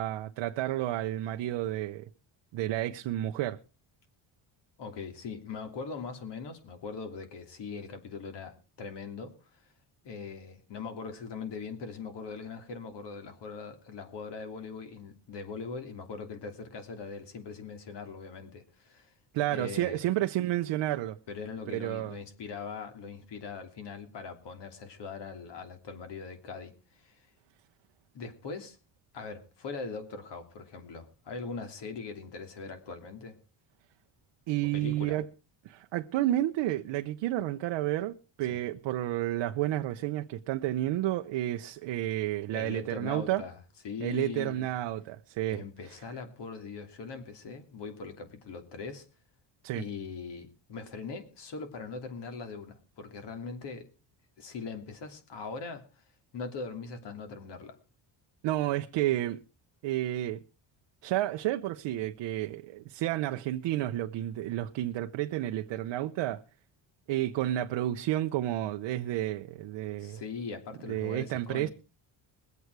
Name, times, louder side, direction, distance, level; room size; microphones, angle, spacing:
voice 1, 0.0-2.1 2.5-3.6 19.3-21.2 21.7-22.1 34.5-35.2 35.6-43.4 44.0-45.6 49.6-49.8 58.4-59.4 59.8-60.4 61.0-66.4 67.1-70.2 70.9-71.7, right 14 dB, 75° right, 0.8 m, -31 dB
voice 2, 4.8-9.6 10.0-19.1 19.5-20.0 21.3-27.3 28.1-28.8 29.1-33.4 34.7-35.2 38.5-38.6 42.5-43.6 43.8-44.7 45.5-49.0 49.7-53.9 54.4-56.0 56.3-57.8 70.0-71.7, left 4 dB, 60° left, 2.9 m, -41 dB
22.0 x 8.3 x 4.7 m
cardioid pair, 115°, 47 cm